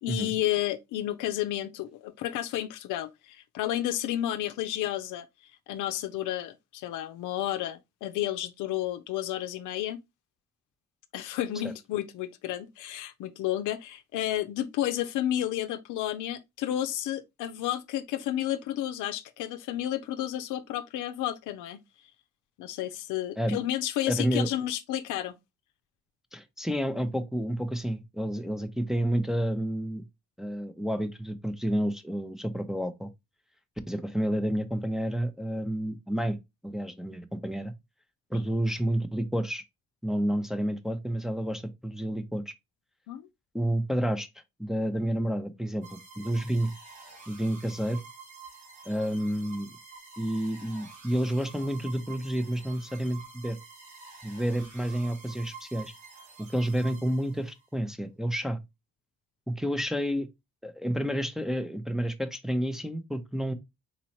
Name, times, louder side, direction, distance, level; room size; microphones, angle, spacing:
voice 1, 0.0-10.0 11.1-21.8 22.6-25.3 38.3-38.4 43.1-43.3, left 13 dB, 85° left, 0.5 m, -31 dB
voice 2, 24.1-24.5 26.3-30.0 30.4-33.1 33.9-36.4 36.6-37.7 38.3-39.6 40.0-42.5 43.5-44.3 44.6-46.7 47.3-48.0 48.9-49.7 50.2-53.6 54.2-55.9 56.4-58.6 59.5-60.3 60.6-63.5, equal, ahead, 0.5 m, -30 dB
sound 1, 45.8-57.7, right 4 dB, 75° right, 2.4 m, -49 dB
4.1 x 3.0 x 2.8 m
cardioid pair, 90°, 30 cm